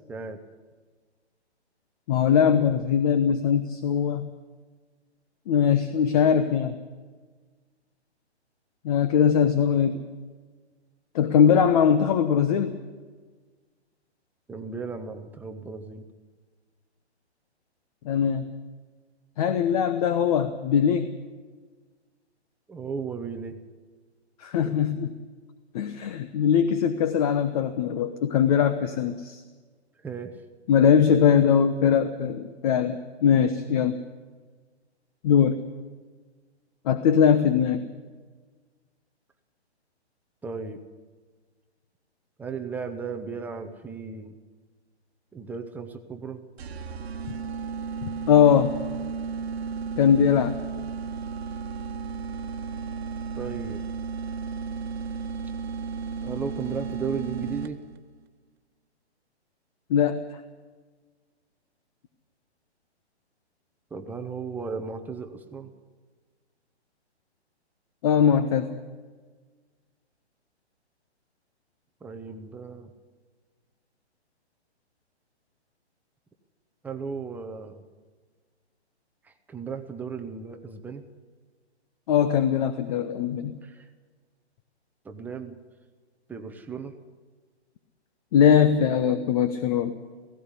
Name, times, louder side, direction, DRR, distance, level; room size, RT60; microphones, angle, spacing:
voice 1, 0.1-0.4 14.5-16.1 22.7-23.6 24.5-24.8 30.0-30.3 40.4-40.8 42.4-44.4 45.3-46.4 53.4-53.8 56.2-57.8 63.9-65.7 72.0-72.9 76.8-77.9 79.2-81.0 83.6-83.9 85.0-85.6 86.3-86.9, right 5 dB, 5° right, 6 dB, 0.9 m, -35 dB
voice 2, 2.1-4.3 5.5-6.8 8.8-10.0 11.1-12.8 18.0-18.5 19.4-21.1 24.4-25.1 25.7-29.4 30.7-34.0 35.2-35.6 36.8-37.8 48.0-48.7 50.0-50.5 59.9-60.4 68.0-68.7 82.1-83.6 88.3-90.0, left 8 dB, 35° left, 11 dB, 1.0 m, -21 dB
sound 1, 46.6-58.0, right 5 dB, 65° right, 1.4 m, -34 dB
17.0 x 16.5 x 9.8 m, 1.4 s
hypercardioid pair, 145°, 34 cm